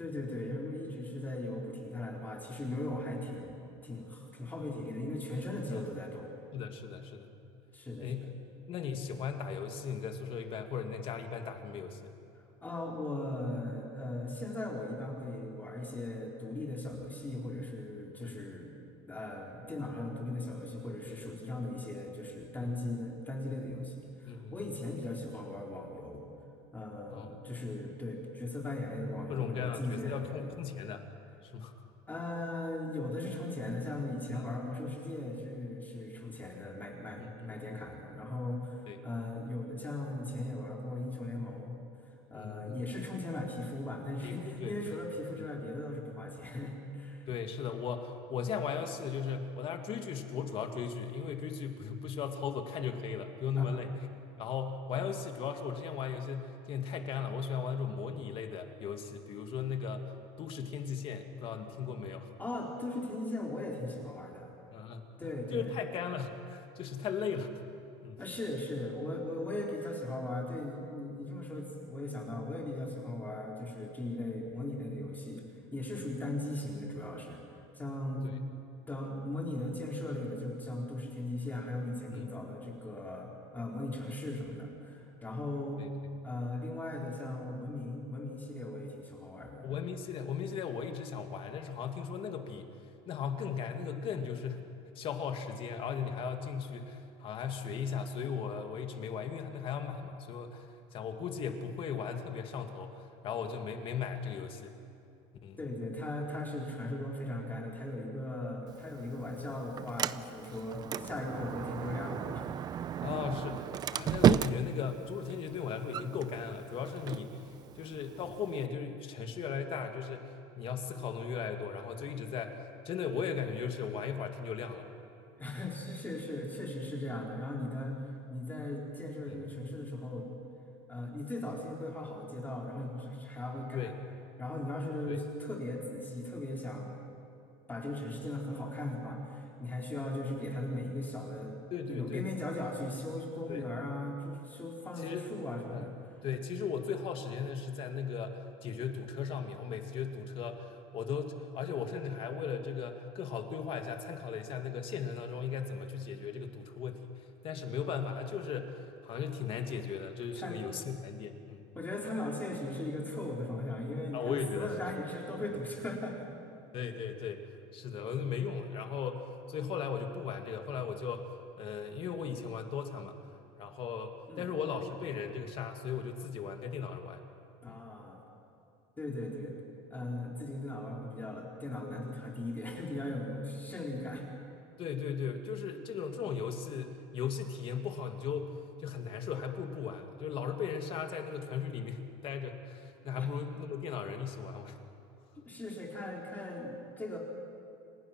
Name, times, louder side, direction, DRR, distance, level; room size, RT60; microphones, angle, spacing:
voice 1, 0.0-6.3 7.7-8.3 12.6-18.7 19.1-26.2 26.7-30.6 32.1-41.8 42.3-47.3 53.6-53.8 62.4-64.5 65.2-65.7 68.2-75.4 75.7-77.4 77.8-78.3 78.9-85.8 86.2-89.7 105.6-112.9 125.4-128.0 128.3-130.3 130.9-133.9 134.4-137.0 137.7-141.6 141.9-145.9 160.3-160.6 161.7-166.3 174.3-174.5 177.6-178.2 179.0-179.5 179.9-184.3 193.2-193.3 195.4-197.2, left 1 dB, 10° left, -2 dB, 4.2 m, -38 dB
voice 2, 6.5-7.3 8.0-8.3 8.7-12.1 18.2-18.4 21.1-21.2 22.6-22.7 24.2-24.5 27.1-27.3 29.3-31.0 31.4-31.7 34.3-34.5 37.2-37.6 38.9-39.0 42.3-42.8 44.2-45.0 45.4-45.5 47.3-53.9 54.4-62.3 64.7-65.0 65.5-67.6 68.0-68.2 78.2-78.4 82.1-82.5 85.8-85.9 89.6-92.7 93.1-94.7 95.0-104.7 105.4-105.6 113.0-122.6 122.8-124.9 129.3-129.4 133.7-133.9 135.1-135.2 141.7-142.3 143.5-143.6 145.0-145.3 145.7-145.8 146.2-161.6 164.1-164.7 166.7-167.5 167.7-171.3 171.6-173.2 173.6-177.2 177.7-177.9 184.8-188.5 188.8-194.8, left 7 dB, 40° left, 5 dB, 2.2 m, -37 dB
Sliding door, 108.7-118.7, right 9 dB, 30° right, 0.5 m, -35 dB
29.5 x 27.0 x 6.0 m, 2.5 s
cardioid pair, 155°, 14 cm